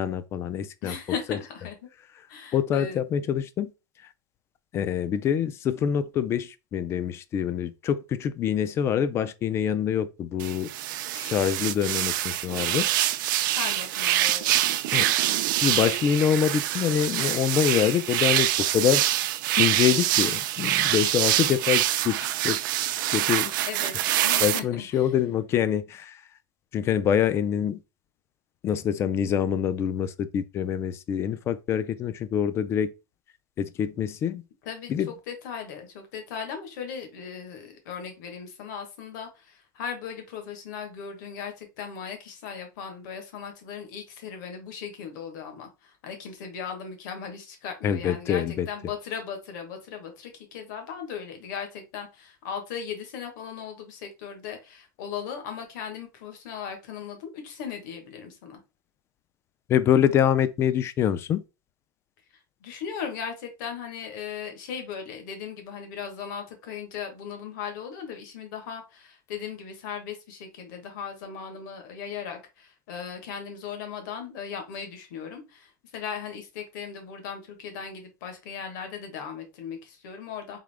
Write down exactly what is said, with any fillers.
falan eskiden Fox'a çıkar. Aynen. O tarihte Evet. yapmaya çalıştım. Ee, bir de sıfır nokta beş mi demişti. Yani çok küçük bir iğnesi vardı. Başka iğne yanında yoktu. Bu şarjlı dövme makinesi vardı. Anladım. Evet. Bir başka iğne olmadığı için hani ondan verdik. O da hani o kadar inceydi ki beş altı defa gittik. Çok kötü Evet. saçma bir şey oldu dedim. Okey yani çünkü hani bayağı elinin nasıl desem nizamında durması, titrememesi, en ufak bir hareketinde çünkü orada direkt etki etmesi. Bir Tabii de çok detaylı, çok detaylı ama şöyle e, örnek vereyim sana. Aslında her böyle profesyonel gördüğün gerçekten manyak işler yapan böyle sanatçıların ilk serüveni bu şekilde oluyor ama. Hani kimse bir anda mükemmel iş çıkartmıyor. Yani elbette gerçekten elbette. batıra batıra batıra batıra ki keza ben de öyleydi. Gerçekten altı yedi sene falan oldu bu sektörde olalı ama kendimi profesyonel olarak tanımladım. Üç sene diyebilirim sana. Ve böyle devam etmeyi düşünüyor musun? Düşünüyorum gerçekten hani e, şey böyle dediğim gibi hani biraz zanaata kayınca bunalım hali oluyor da işimi daha dediğim gibi serbest bir şekilde daha zamanımı yayarak e, kendimi zorlamadan e, yapmayı düşünüyorum. Mesela hani isteklerim de buradan Türkiye'den gidip başka yerlerde de devam ettirmek istiyorum. Orada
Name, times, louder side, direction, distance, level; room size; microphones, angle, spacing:
voice 1, 0.0-0.9 1.3-1.4 2.5-3.7 4.7-10.7 11.1-12.9 14.9-15.1 15.6-19.0 19.6-22.6 23.1-23.5 24.4-26.2 26.7-27.8 28.6-32.9 33.6-34.4 34.9-35.1 47.8-48.7 59.7-61.4, left 9 dB, 25° left, 0.3 m, -25 dB
voice 2, 0.8-1.7 2.3-3.0 13.5-14.6 21.3-21.6 23.7-23.9 24.2-25.1 34.6-58.6 62.6-80.6, left 7 dB, 65° left, 1.4 m, -37 dB
sound 1, 10.4-24.6, right 14 dB, 70° right, 0.4 m, -25 dB
3.7 x 2.9 x 3.4 m
supercardioid pair, 155°, 11 cm